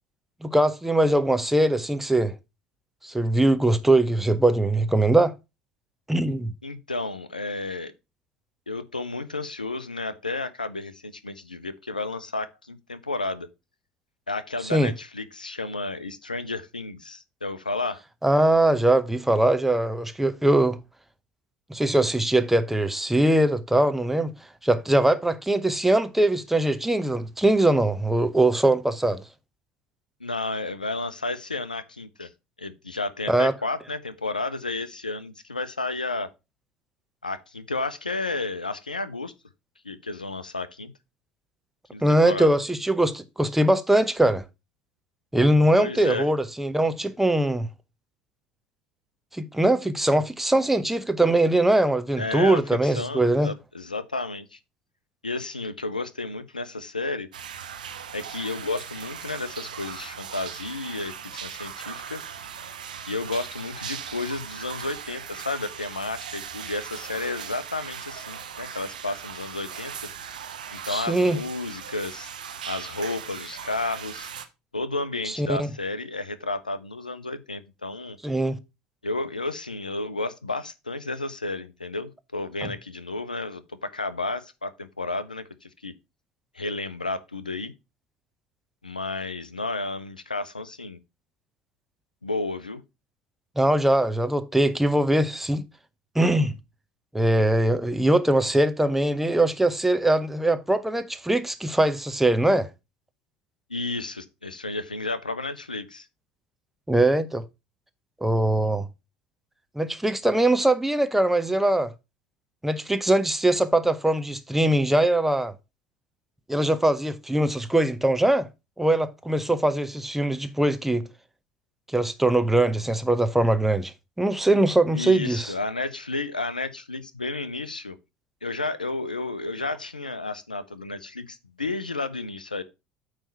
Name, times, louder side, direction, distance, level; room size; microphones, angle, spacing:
voice 1, 0.4-2.3 3.0-5.3 6.1-6.5 14.7-14.9 18.2-20.8 21.7-24.3 24.6-29.2 33.3-33.5 42.0-44.4 45.3-47.7 49.3-53.5 70.9-71.4 75.3-75.7 78.2-78.6 93.6-95.6 96.1-96.5 97.1-102.7 106.9-107.4 108.2-108.9 109.8-111.9 112.6-115.5 116.5-118.5 118.8-121.1 121.9-123.9 124.2-125.5, right 1 dB, 5° right, 0.8 m, -21 dB
voice 2, 6.6-7.9 8.7-13.5 14.3-18.0 30.2-32.3 32.6-36.3 37.2-39.3 39.8-40.9 41.9-42.5 45.8-46.3 52.2-54.6 55.2-57.3 58.1-62.2 63.1-69.9 70.7-72.3 72.7-74.3 74.7-78.2 79.0-85.9 86.5-87.7 88.8-91.0 92.2-92.8 103.7-106.1 124.9-128.0 128.4-132.6, left 2 dB, 90° left, 0.5 m, -32 dB
sound 1, 57.3-74.4, right 8 dB, 80° right, 0.7 m, -39 dB
8.9 x 3.2 x 5.3 m
figure-of-eight pair, 70°, 4 cm